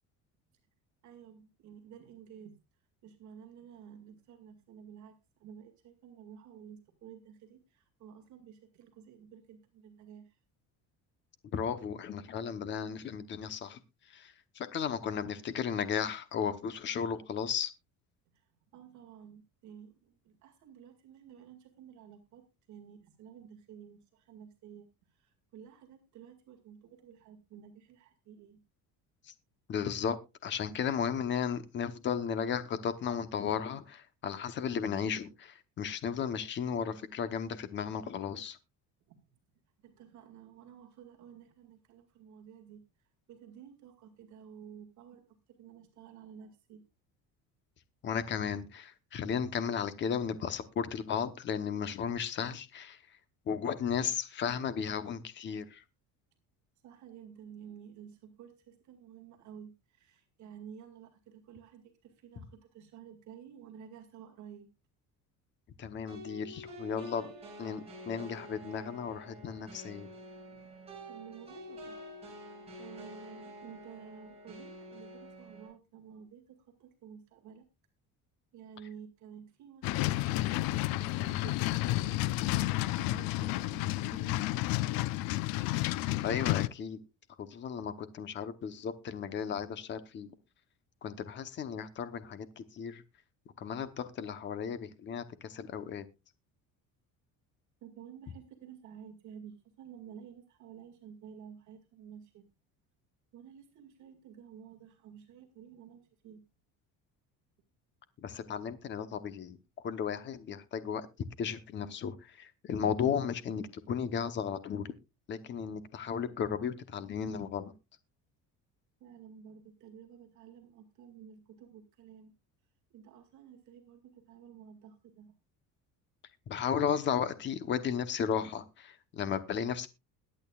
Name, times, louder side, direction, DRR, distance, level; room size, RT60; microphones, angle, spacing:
voice 1, 1.0-2.5 3.0-5.1 5.4-10.4 18.3-18.5 18.7-22.4 22.7-28.6 39.8-45.2 45.6-46.8 56.8-64.7 70.6-77.6 78.5-85.0 97.8-102.4 103.3-106.4 119.0-122.3 122.9-125.3, right 8 dB, 55° right, 4 dB, 2.1 m, -52 dB
voice 2, 11.5-13.8 14.1-17.7 29.3-29.4 29.7-38.6 48.0-53.0 53.5-55.8 65.8-67.3 67.6-70.1 86.2-87.0 87.4-90.3 91.0-93.0 93.6-96.1 108.2-109.6 109.8-111.1 111.4-114.9 115.3-117.7 126.5-129.9, left 7 dB, 30° left, 12 dB, 0.9 m, -35 dB
sound 1, 66.1-75.7, equal, 15° right, 5.2 m, -48 dB
sound 2, 79.8-86.7, left 17 dB, 80° left, 0.6 m, -31 dB
21.5 x 9.0 x 2.4 m, 0.26 s
cardioid pair, 180°, 35 cm